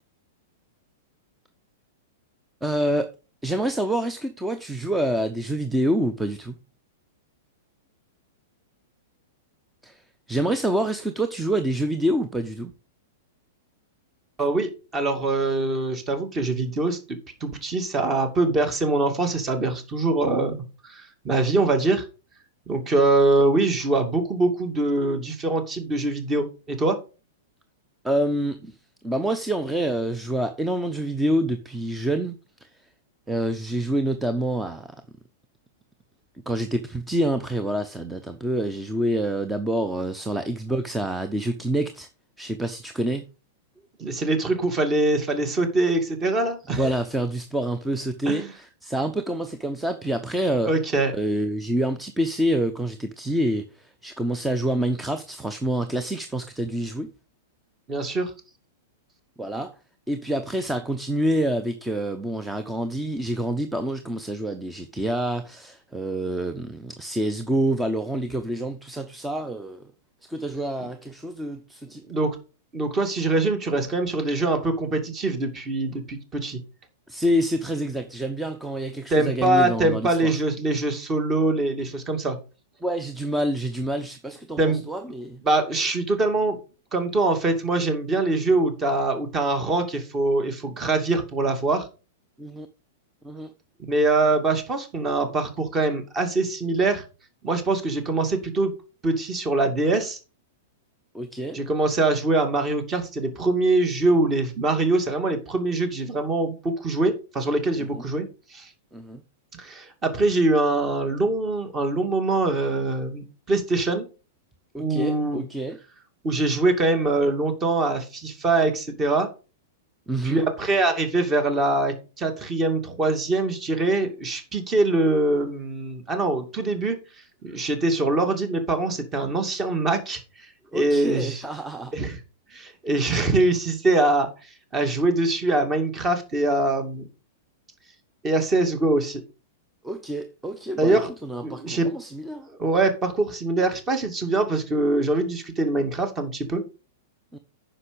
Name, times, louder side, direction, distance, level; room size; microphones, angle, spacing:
voice 1, 2.6-3.1 3.4-6.5 9.8-10.0 10.3-12.7 28.0-28.7 29.0-32.7 33.3-34.9 36.5-42.1 42.4-43.2 46.7-50.7 51.1-57.1 59.4-59.7 60.1-69.8 70.3-72.0 77.1-80.4 82.8-85.4 92.4-92.7 93.2-93.5 101.1-101.6 107.8-108.0 108.9-109.2 114.7-115.8 120.1-120.4 130.7-131.9 139.8-142.5 147.3-147.4, right 1 dB, 5° right, 0.8 m, -27 dB
voice 2, 14.4-17.0 17.4-22.1 22.7-27.0 44.0-46.9 48.3-48.5 50.7-51.1 57.9-58.3 72.1-72.4 72.7-76.6 79.1-82.4 84.6-84.8 85.4-86.6 86.9-91.9 93.9-97.0 97.4-98.8 99.0-100.2 101.5-108.3 108.5-108.7 109.6-114.1 114.8-115.4 116.2-119.3 120.2-127.0 127.4-130.2 130.7-131.4 131.9-132.2 132.5-134.3 134.7-137.1 138.2-139.2 140.8-141.1 141.4-141.9 142.5-146.6, right 2 dB, 25° right, 2.5 m, -23 dB
9.7 x 6.1 x 5.2 m
figure-of-eight pair, 100°, 0 cm